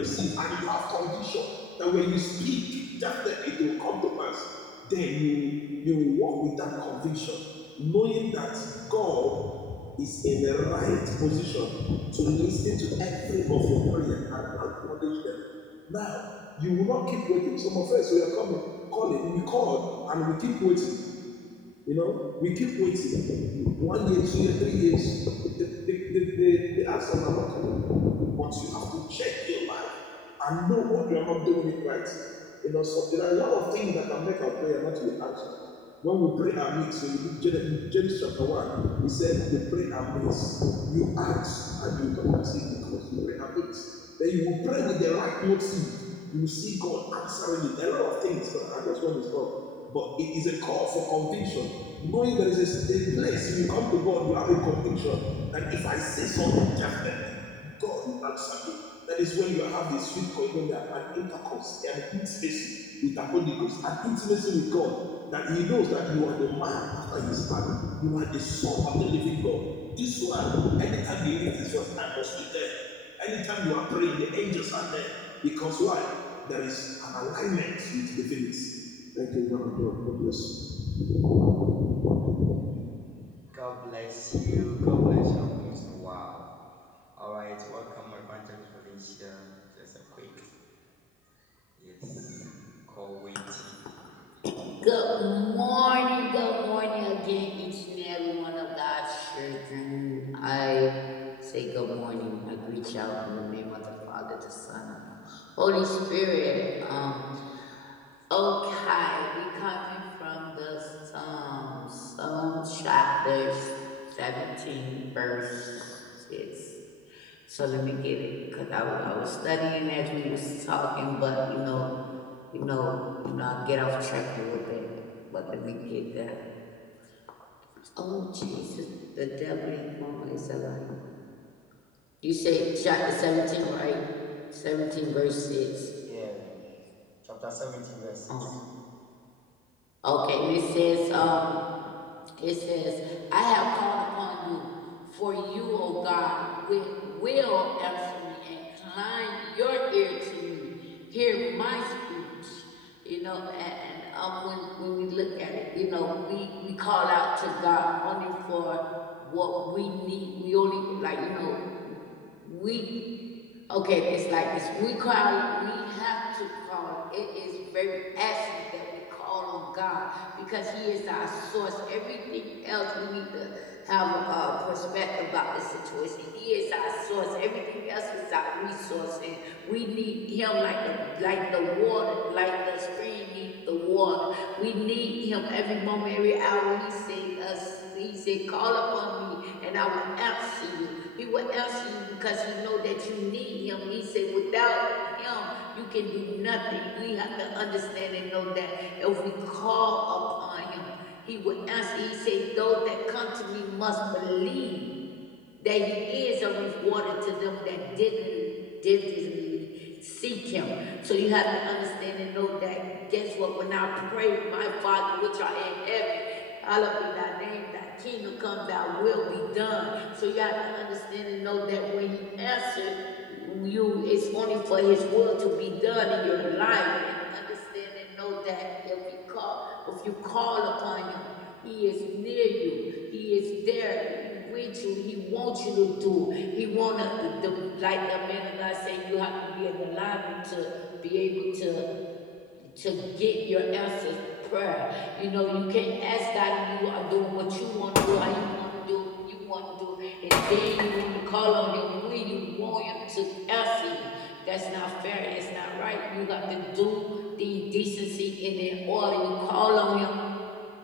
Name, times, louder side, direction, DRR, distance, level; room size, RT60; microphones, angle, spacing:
voice 1, 0.0-1.5 1.8-4.5 4.9-5.5 5.8-7.4 7.8-9.6 9.8-15.4 15.9-16.2 16.6-18.6 18.9-21.0 21.9-25.3 25.6-29.9 30.4-32.2 32.6-35.6 36.0-43.9 44.2-45.9 46.3-49.5 49.9-51.7 52.0-57.3 57.8-58.7 59.1-62.7 63.0-65.0 65.3-69.6 69.9-72.7 73.2-75.1 75.4-76.1 76.5-78.7 79.1-82.7 84.3-85.3, left 5 dB, 35° left, -2 dB, 2.3 m, -28 dB
voice 2, 83.5-86.6 87.2-90.5 91.8-94.2 136.1-136.8 137.2-138.6, equal, 15° right, 0 dB, 5.6 m, -42 dB
voice 3, 94.8-100.9 101.4-107.9 108.3-113.7 114.1-116.5 117.1-121.9 122.5-122.9 123.2-124.8 125.3-126.4 128.0-128.9 129.2-131.0 132.2-134.0 134.5-135.9 138.3-138.5 140.0-141.6 142.4-144.7 145.1-152.6 153.0-158.8 159.2-162.0 162.4-162.9 163.7-187.6 187.9-204.9 205.6-208.5 208.8-212.8 213.1-222.9 223.3-229.0 229.3-231.2 231.6-232.8 233.1-240.7 241.0-241.8 242.6-244.2 244.4-257.0 257.4-260.1, left 6 dB, 80° left, 1 dB, 4.5 m, -29 dB
sound 1, 247.1-247.2 248.0-248.3 248.9-249.3 250.3-251.2 251.9-252.1, left 7 dB, 55° left, 2.4 m, -27 dB
29.5 x 25.5 x 4.5 m, 2.5 s
cardioid pair, 110°, 17 cm